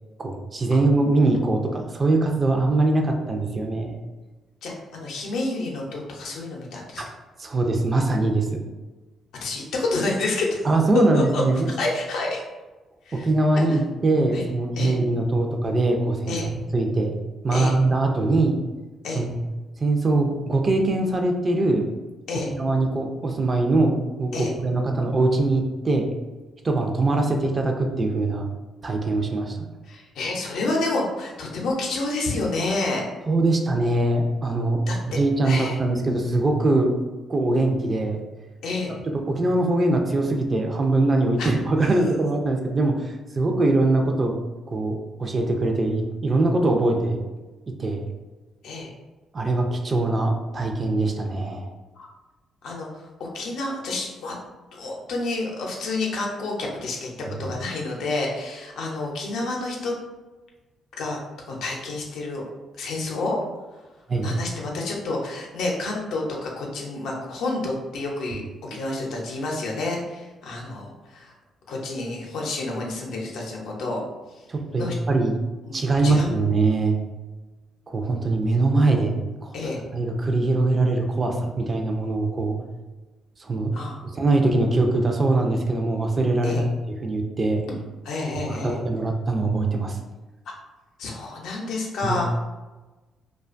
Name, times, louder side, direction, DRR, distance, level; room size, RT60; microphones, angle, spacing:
voice 1, 0.2-3.9 7.0-7.1 7.4-8.6 10.7-11.7 13.1-17.1 17.4-18.6 19.1-19.4 19.8-21.9 22.5-26.1 26.6-28.5 28.8-29.6 33.3-36.9 37.3-38.2 39.3-44.3 44.7-47.2 47.8-48.0 49.3-51.7 64.1-64.3 74.5-75.4 75.7-77.0 77.9-79.2 79.4-82.6 83.4-83.7 84.1-86.7 87.0-87.6 88.4-90.0 92.0-92.2, right 2 dB, 35° right, 3 dB, 0.4 m, -22 dB
voice 2, 4.6-7.0 9.4-10.6 11.1-11.4 11.7-12.4 13.1-13.3 13.7-13.8 14.3-14.4 14.7-15.0 16.3-16.5 17.5-17.7 19.0-19.2 22.3-22.5 24.3-24.5 29.9-33.0 34.9-35.2 35.4-35.8 38.6-38.9 41.4-41.5 41.8-41.9 48.6-48.9 52.0-52.1 52.6-54.3 54.7-57.1 57.4-59.9 61.0-61.2 61.5-62.4 62.8-63.4 64.2-71.3 71.7-74.0 74.8-74.9 75.6-76.3 79.5-79.8 83.7-84.0 86.4-86.6 88.0-88.8 91.0-92.2, left 2 dB, 80° left, -1 dB, 0.5 m, -29 dB
2.4 x 2.2 x 2.4 m, 1.2 s
cardioid pair, 90°, 0 cm